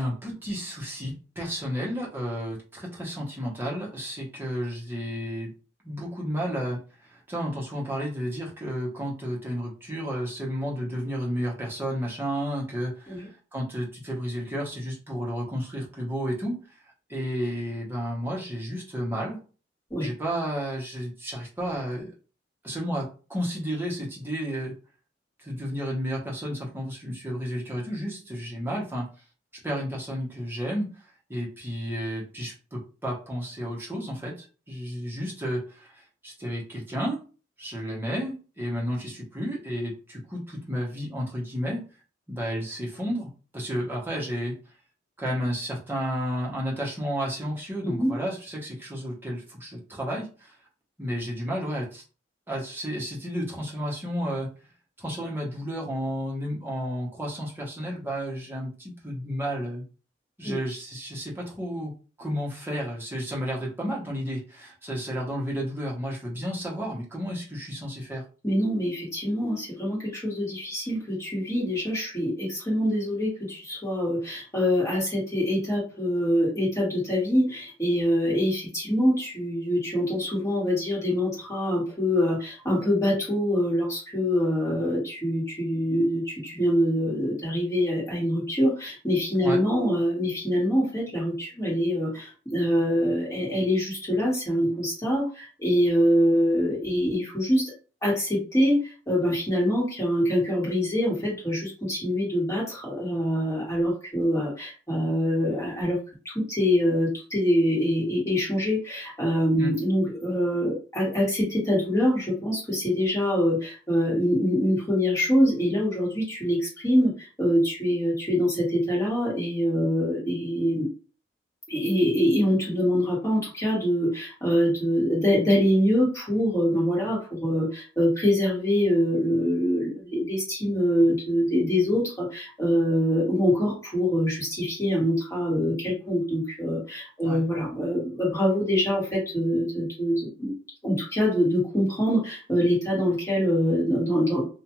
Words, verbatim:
Un petit souci personnel, heu, très, très sentimental, c'est que j'ai beaucoup de mal à tu sais, on entend souvent parler de dire que quand, heu, tu as une rupture, heu, c'est le moment de devenir une meilleure personne, machin, que Oui. quand, heu, tu te fais briser le cœur, c'est juste pour le reconstruire plus beau et tout et ben, moi, j'ai juste mal. J'ai Oui. pas j'ai j'arrive pas à seulement à considérer cette idée, heu, de devenir une meilleure personne simplement parce que je me suis brisé le cœur et tout, juste j'ai mal, enfin, je perds une personne que j'aime et puis, heu, puis je peux pas penser à autre chose, en fait. J'ai j'ai juste, heu, j'étais avec quelqu'un, je l'aimais et maintenant j'y suis plus et du coup, toute ma vie, entre guillemets, bah, elle s'effondre parce qu'après j'ai quand même un certain un attachement assez anxieux Mmh donc mh. voilà, je sais que c'est quelque chose auquel il faut que je travaille, mais j'ai du mal, ouais, à t à c cette idée de transformation, heu, transformer ma douleur en ém en croissance personnelle, bah, j'ai un petit peu de mal, heu, je je sais je sais pas trop comment faire. C'est ça m'a l'air d'être pas mal dans l'idée. Ça ça a l'air d'enlever la douleur. Moi, je veux bien savoir, mais comment est-ce que je suis censé faire? Mais non, mais effectivement, hein, c'est vraiment quelque chose de difficile que tu vis. Déjà, je suis extrêmement désolée que tu sois, heu heu, à cette é étape, heu, étape de ta vie et heu et effectivement, tu tu entends souvent, on va dire, des mantras un peu, heu, un peu bateaux, heu, lorsque, heu, tu tu tu tu viens de d'arriver à à une rupture. Mais Ouais, finalement, heu, mais finalement, en fait, la rupture, elle est, heu heu, elle elle est juste là, c'est un constat et heu et il faut juste accepter, heu, ben, finalement qu'un qu'un cœur brisé, en fait, doit juste continuer de battre, heu, alors que, heu heu, alors que tout est, heu, tout est est est est changé. Hem, mmh, donc heu, a accepter ta douleur, je pense que c'est déjà, heu heu, une une une première chose et là, aujourd'hui, tu l'exprimes, heu, tu es, tu es dans cet état-là et heu et et et et on ne te demandera pas en tout cas de, heu, de d'a d'aller mieux pour, heu, ben, voilà, pour, heu heu, préserver, heu, le l'e l'estime, heu, de des des autres, heu, ou encore pour, heu, justifier un mantra, heu, quelconque donc heu heu, ouais, voilà, heu, bravo déjà en fait, heu, de de de en tout cas de de comprendre, heu, l'état dans lequel, heu, dans dans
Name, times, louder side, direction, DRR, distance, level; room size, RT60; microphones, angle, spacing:
voice 1, 0.0-5.5 5.8-16.6 17.1-19.4 20.0-22.1 22.6-24.7 25.4-29.1 29.6-30.9 31.3-37.2 37.6-41.9 42.3-44.6 45.2-50.5 51.0-52.0 52.5-54.5 55.0-59.8 60.4-68.2 89.4-89.6 109.5-109.7 137.2-137.4, equal, 10° right, -3 dB, 0.8 m, -32 dB
voice 2, 68.4-97.7 98.0-106.0 106.2-120.9 121.7-140.5 140.8-144.4, equal, 15° left, -5 dB, 1.3 m, -24 dB
2.4 x 2.2 x 2.9 m, 0.36 s
head